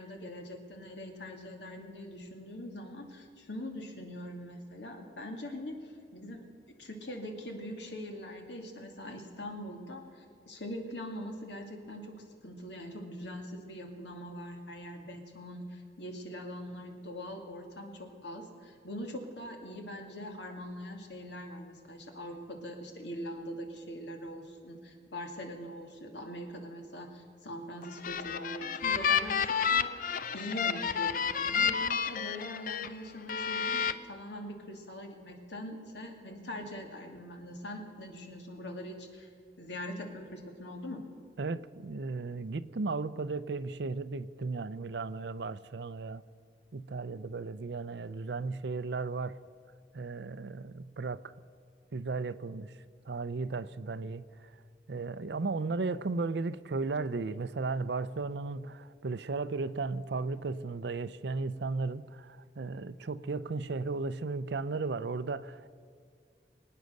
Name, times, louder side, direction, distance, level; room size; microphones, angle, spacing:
voice 1, 0.0-6.5 6.8-39.3 39.6-41.1, equal, 85° left, 2.4 m, -42 dB
sound 1, 27.8-32.9 33.3-33.9, left 7 dB, 50° left, 0.6 m, -30 dB
voice 2, 41.4-46.2 46.7-49.4 49.9-51.3 51.9-52.7 53.1-54.5 54.9-65.7, right 3 dB, 80° right, 0.6 m, -35 dB
24.0 x 9.2 x 6.5 m
head